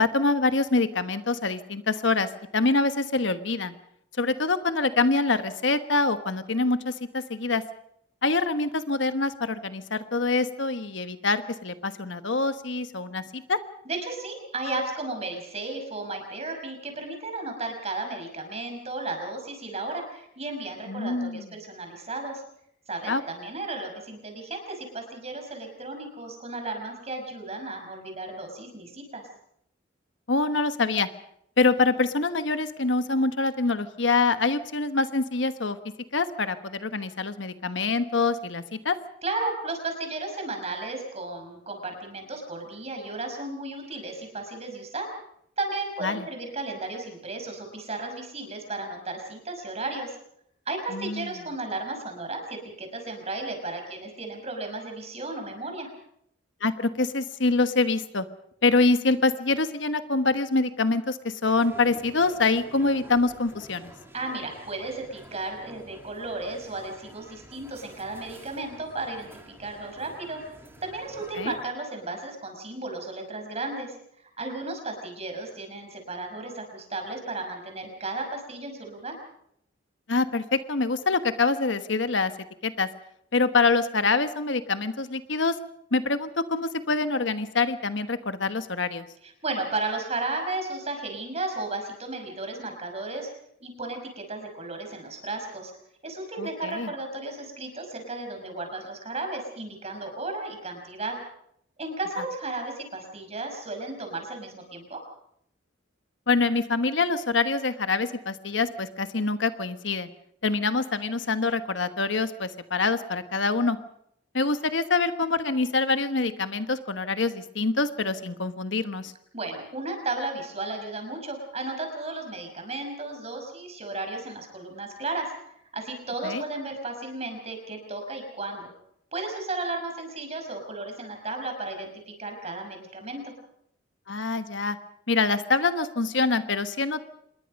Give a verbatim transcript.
Va a tomar varios medicamentos a distintas horas y también a veces se le olvidan, sobre todo cuando le cambian la receta o cuando tiene muchas citas seguidas. ¿Hay herramientas modernas para organizar todo esto y evitar que se le pase una dosis o una cita? De hecho, sí, hay apps como Medisafe o MyTherapy que permiten anotar cada medicamento, la dosis y la hora y envían recordatorios Mm, personalizados. ¿Sabes? ah, También hay relojes inteligentes y pastilleros electrónicos con alarmas que ayudan a no olvidar dosis ni citas. oh, no lo sabía. Pero para personas mayores que no usan mucho la tecnología, ¿hay opciones más sencillas o físicas para poder organizar los medicamentos y las citas? Claro, los pastilleros semanales con compartimentos por día y hora son muy útiles y fáciles de usar. También pueden Vale. escribir calendarios impresos o pizarras visibles para anotar citas y horarios. Hay pastilleros con Mm. alarmas sonoras y etiquetas en braille para quienes tienen problemas de visión o memoria. Ah, creo que ese sí los he visto. Pero ¿y si el pastillero se llena con varios medicamentos que son parecidos? Ahí, ¿cómo evitamos confusiones? Ah, mira, puedes etiquetar eh, de colores o adhesivos distintos en cada medicamento para identificarlos rápido. También es útil ¿Ok? marcar los envases con símbolos o letras grandes. Algunos pastilleros tienen separadores ajustables para mantener cada pastilla en su lugar. Ah, perfecto. Me gusta lo que acabas de decir de las etiquetas. Pero para los jarabes o medicamentos líquidos, me pregunto cómo se pueden organizar y también recordar los horarios. Bueno, para los jarabes usa jeringas o vasito medidores marcadores y pone etiquetas de colores en los frascos. Es útil Ok. dejar recordatorios escritos cerca de donde guardas los jarabes, indicando hora y cantidad. En casa los Va. jarabes y pastillas suelen tomarse al mismo tiempo. Bueno, en mi familia los horarios de jarabes y pastillas pues casi nunca coinciden. Terminamos también usando recordatorios pues separados para cada uno. Me gustaría saber cómo organizar varios medicamentos con horarios distintos pero sin confundirnos. Bueno, una tabla visual ayuda mucho. Anota todos los medicamentos, dosis y horarios en las columnas claras. Así ¿Ok? todos pueden ver fácilmente qué toca y cuándo. Puedes usar alarmas sencillas o colores en la tabla para identificar cada medicamento. Ah, ya. Mira, las tablas nos funcionan, pero sí,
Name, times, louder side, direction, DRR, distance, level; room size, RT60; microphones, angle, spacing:
voice 1, 0.0-3.8 4.2-7.6 8.2-13.6 20.9-21.5 23.1-23.2 30.3-31.1 31.6-35.8 36.1-39.0 46.0-46.2 50.9-51.3 56.6-58.3 58.6-63.9 71.4-71.5 80.1-82.3 82.6-82.9 83.3-85.6 85.9-89.0 96.4-96.9 106.3-110.1 110.4-113.8 114.3-119.1 126.2-126.4 134.1-134.8 135.1-137.1, left 3 dB, 75° left, 10 dB, 1.2 m, -25 dB
voice 2, 13.9-22.4 22.9-29.3 39.2-45.1 45.6-50.1 50.7-55.9 64.1-70.4 70.8-79.2 89.2-93.3 93.6-95.7 96.0-101.2 101.8-105.0 119.3-128.7 129.1-133.3, right 2 dB, 35° right, 4 dB, 5.6 m, -34 dB
sound 1, 61.4-71.6, right 1 dB, 15° right, 2.9 m, -49 dB
26.5 x 21.0 x 5.3 m, 0.72 s
head